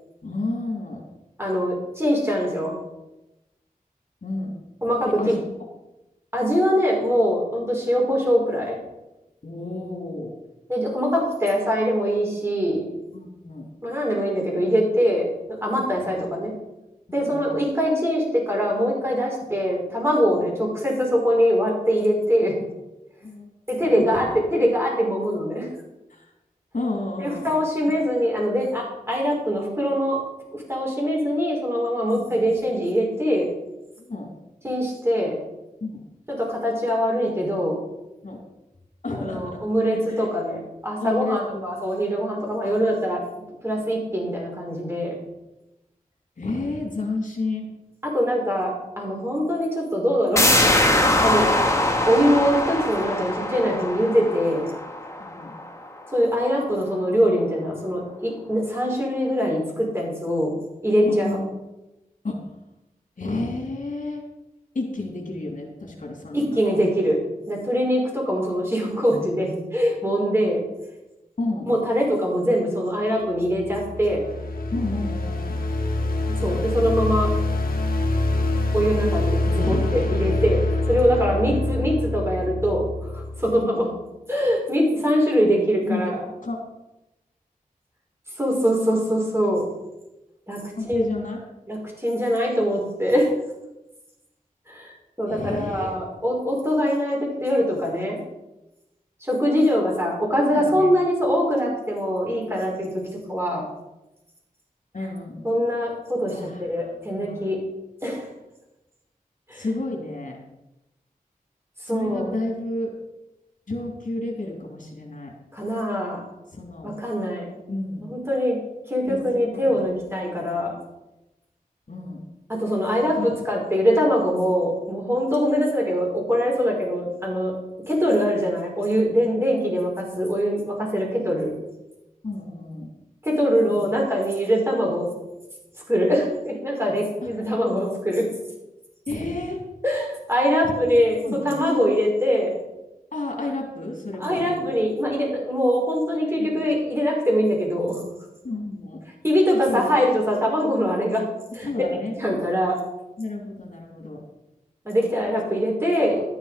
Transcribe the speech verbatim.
あの、チンしちゃうんですよ。うん。細かく切る。味はね、もうほんと塩コショウくらい。で、細かく切った野菜でもいいし、まあ、何でもいいんだけど、入れて、余った野菜とかね。で、その一回チンしてからもう一回出して、卵をね、直接そこに割って入れて、で、手でガーって、手でガーって揉むのね。で、蓋を閉めずに、あの、で、あ、アイラップの袋の蓋を閉めずに、そのままもう一回電子レンジ入れて、チンして、ちょっと形は悪いけど、あの、オムレツとかね、朝ごはんとか、そう、お昼ごはんとか、まあ、夜だったらプラスいってんみたいな感じで。えー、斬新。あとなんか、あの、本当にちょっとどうだろう。あの、お湯を一つの中にちっちゃい中に茹でて、そういうアイラップのその料理みたいな、そのいさん種類ぐらい作ったやつを入れちゃう。えー、一気にできるよね、確かにさ。一気にできる。鶏肉とかもその塩麹で揉んで、うん、もうタレとかも全部そのアイラップに入れちゃって、うん、そうでそのままお湯の中にズボって入れて、それをだからみっつみっつとかやるとそのままさん種類できるから、そうそうそうそうそう楽ちんじゃない楽ちんじゃないと思って。そうだから、夫がいない時って夜とかね、食事量がさ、おかずがそんなにそう多くなくてもいいかなっていう時とかは、うん、そんなことしちゃってる、手抜き。すごいね。それがだいぶ上級レベルかもしれない。かなぁ。そのわかんない、うん。本当に究極に手を抜きたいから。うん、あとそのアイラップ使ってゆで卵も、もう本当ごめんなさいだけど、怒られそうだけど、あの、ケトルあるじゃない、お湯、電気で沸かす、お湯に沸かせるケトル。うん、ケトルの中にゆで卵を作る。中でゆで卵を作る。えー、アイラップにそう卵を入れて、あ、アイラップそれアイラップに、まあ、入れもう本当に究極入れなくてもいいんだけど、ひびとかさ入るとさ、卵のあれが出てきちゃうから、なるほどなるほど。できたらアイラップ入れて、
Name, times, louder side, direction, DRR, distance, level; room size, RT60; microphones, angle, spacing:
voice 1, 0.2-1.1 4.2-4.5 5.0-5.4 9.4-10.3 13.1-13.7 15.7-16.2 17.1-17.6 20.3-20.4 23.2-23.5 23.8-24.3 26.1-26.3 26.7-27.5 32.1-32.2 34.0-34.3 35.8-36.0 38.2-38.4 39.0-39.6 40.1-40.3 41.0-41.8 42.6-42.7 46.4-47.7 55.2-55.5 61.0-61.5 62.2-62.4 63.2-64.2 64.7-66.7 71.4-71.7 74.7-75.6 79.5-80.2 81.5-81.6 83.6-83.8 85.8-86.2 86.4-86.6 90.8-91.4 95.3-96.0 100.5-100.9 104.9-105.4 106.3-107.5 109.5-110.4 111.9-112.9 113.7-115.3 116.5-116.9 117.7-118.0 119.1-119.2 119.5-119.7 121.9-122.2 123.0-123.3 132.2-132.9 133.7-133.9 137.2-137.3 139.1-139.6 140.7-141.0 141.2-141.5 143.1-144.7 146.4-146.6 148.4-149.0 149.7-149.9 151.5-152.4 153.2-154.2 156.1-156.2, left 2 dB, 60° left, 0 dB, 3.3 m, -31 dB
voice 2, 1.4-2.8 4.8-5.3 6.3-8.8 10.7-12.8 13.8-15.2 15.6-16.5 17.1-22.5 23.7-25.7 27.2-30.2 30.5-33.5 34.6-35.3 36.3-37.8 39.2-43.2 43.6-45.1 48.1-50.5 50.8-51.5 52.1-54.7 56.1-60.5 60.8-61.4 66.3-67.2 67.5-70.6 71.7-74.2 76.3-77.3 78.7-80.6 80.9-82.9 83.1-83.9 84.3-86.2 88.4-89.6 90.5-90.6 90.9-91.0 91.7-93.3 94.7-98.2 99.3-103.0 103.3-103.6 105.4-107.6 108.0-108.3 109.5-109.7 111.9-112.3 115.5-116.2 116.8-117.4 118.3-118.6 118.9-120.7 122.5-127.5 127.9-131.5 133.2-135.1 135.9-138.2 139.8-142.5 144.2-148.0 149.2-151.2 151.5-151.7 152.2-152.8 154.8-156.2, equal, 15° right, -2 dB, 5.5 m, -23 dB
sound 1, 50.4-55.8 56.2-56.3, left 1 dB, 20° left, 1.7 m, -22 dB
sound 2, 73.4-83.6, left 2 dB, 80° left, 1.5 m, -25 dB
13.0 x 9.8 x 5.2 m, 0.97 s
wide cardioid pair, 60°, 15 cm